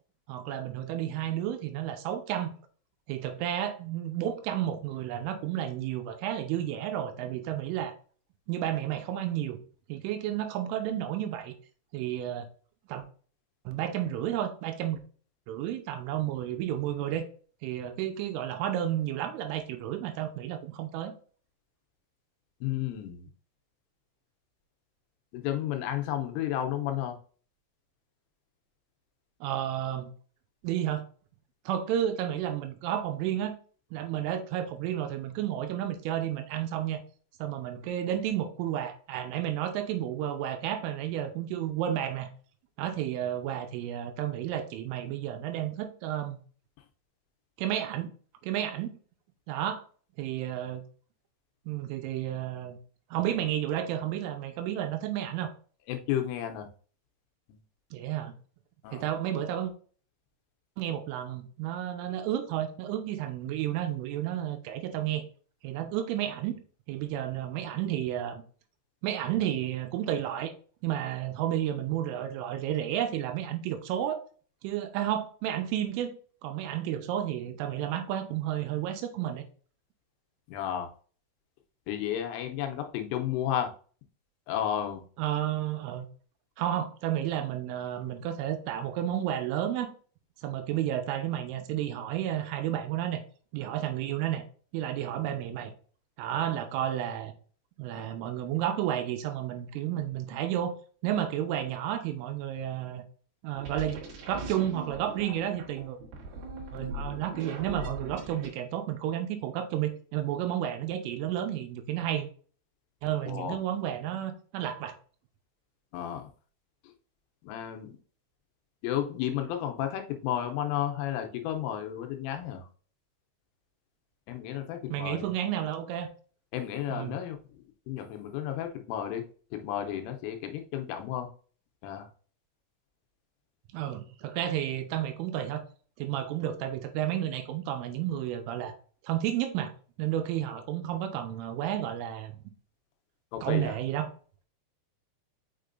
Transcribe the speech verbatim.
Hoặc là bình thường tao đi hai đứa thì nó là sáu trăm. Thì thực ra bốn trăm một người là nó cũng là nhiều và khá là dư dả rồi, tại vì tao nghĩ là như ba mẹ mày không ăn nhiều thì cái, cái nó không có đến nỗi như vậy. Thì uh, tầm ba trăm rưỡi thôi, ba trăm rưỡi tầm đâu mười, ví dụ mười người đi thì cái cái gọi là hóa đơn nhiều lắm là ba triệu rưỡi mà tao nghĩ là cũng không tới. Ừ. Mình ăn xong mình cứ đi đâu đúng không anh hả? Ờ, đi hả? Thôi cứ tao nghĩ là mình có phòng riêng á, mình đã thuê phòng riêng rồi thì mình cứ ngồi trong đó mình chơi đi, mình ăn xong nha, xong mà mình cái đến tiết mục khui quà. À nãy mày nói tới cái vụ quà cáp mà nãy giờ cũng chưa quên bàn nè. Đó thì uh, quà thì uh, tao nghĩ là chị mày bây giờ nó đang thích uh, cái máy ảnh, cái máy ảnh đó thì uh, thì thì uh, không biết mày nghe vụ đó chưa, không biết là mày có biết là nó thích máy ảnh không? Em chưa nghe anh à. Vậy hả? À. Thì tao mấy bữa tao có nghe một lần, nó nó nó ước thôi, nó ước với thằng người yêu nó, người yêu nó kể cho tao nghe, thì nó ước cái máy ảnh. Thì bây giờ máy ảnh thì máy ảnh thì cũng tùy loại, nhưng mà thôi bây giờ mình mua loại, loại rẻ rẻ thì là máy ảnh kỹ thuật số chứ à không, máy ảnh phim chứ, còn máy ảnh kỹ thuật số thì tao nghĩ là mắc quá, cũng hơi hơi quá sức của mình đấy. Dạ. Thì vậy em với anh góp tiền chung mua ha. Ờ. Ờ, ờ. Không không, tao nghĩ là mình mình có thể tạo một cái món quà lớn á, xong rồi kiểu bây giờ tao với mày nha sẽ đi hỏi hai đứa bạn của nó này, đi hỏi thằng người yêu nó này, với lại đi hỏi ba mẹ mày đó, là coi là là mọi người muốn góp cái quà gì, xong rồi mình kiểu mình mình thả vô. Nếu mà kiểu quà nhỏ thì mọi người uh, uh, gọi là góp chung hoặc là góp riêng gì đó thì tùy người uh, đó kiểu vậy. Nếu mà mọi người góp chung thì càng tốt, mình cố gắng thuyết phục góp chung đi để mình mua cái món quà nó giá trị lớn lớn thì nhiều khi nó hay hơn là những cái món quà nó nó lặt vặt. Ờ. Mà vậy, vậy mình có cần phải phát thiệp mời không anh, hay là chỉ có mời qua tin nhắn hả? Em nghĩ là phát thiệp mời. Mày nghĩ phương án nào là ok? Em nghĩ là ừ. nếu sinh nhật thì mình cứ nên phát thiệp mời đi, thiệp mời thì nó sẽ cảm giác trân trọng hơn. À. Ừ, thật ra thì tao nghĩ cũng tùy thôi, thiệp mời cũng được, tại vì thật ra mấy người này cũng toàn là những người gọi là thân thiết nhất mà, nên đôi khi họ cũng không có cần quá gọi là công nghệ gì đâu.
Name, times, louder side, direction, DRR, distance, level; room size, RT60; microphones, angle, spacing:
voice 1, 0.3-2.5 3.1-8.0 8.5-9.6 9.9-11.5 11.9-12.5 12.9-13.1 13.7-15.0 15.5-17.2 17.6-21.1 29.4-30.1 30.6-31.1 31.7-33.6 33.9-37.0 37.4-42.3 42.8-46.4 47.6-48.1 48.4-48.9 49.5-49.8 50.2-50.9 51.7-52.8 53.1-55.5 57.9-58.3 58.9-59.7 60.8-65.3 65.6-66.6 66.9-68.4 69.0-70.5 70.8-74.2 74.6-79.5 85.2-86.1 86.6-89.9 90.4-93.2 93.5-94.4 94.7-95.7 96.2-97.3 97.8-100.7 101.0-103.0 103.4-106.0 106.7-112.3 113.0-115.0 124.9-126.1 126.9-127.2 133.7-135.6 136.0-138.7 139.0-139.7 140.0-142.3 143.4-144.1, right 11 dB, 90° right, 7 dB, 3.2 m, -31 dB
voice 2, 22.6-23.3 25.3-27.2 55.9-56.7 57.5-57.6 58.8-59.1 80.5-80.9 81.9-83.7 84.5-85.0 113.3-113.6 115.9-116.3 116.8-116.9 117.4-118.0 118.8-122.7 124.3-125.3 126.5-129.2 129.5-131.3 131.8-132.1 143.3-143.8, left 10 dB, 85° left, 5 dB, 3.3 m, -32 dB
sound 1, 103.5-108.5, right 2 dB, 60° right, 3.4 m, -40 dB
6.6 x 5.9 x 2.6 m, 0.42 s
omnidirectional pair, 5.7 m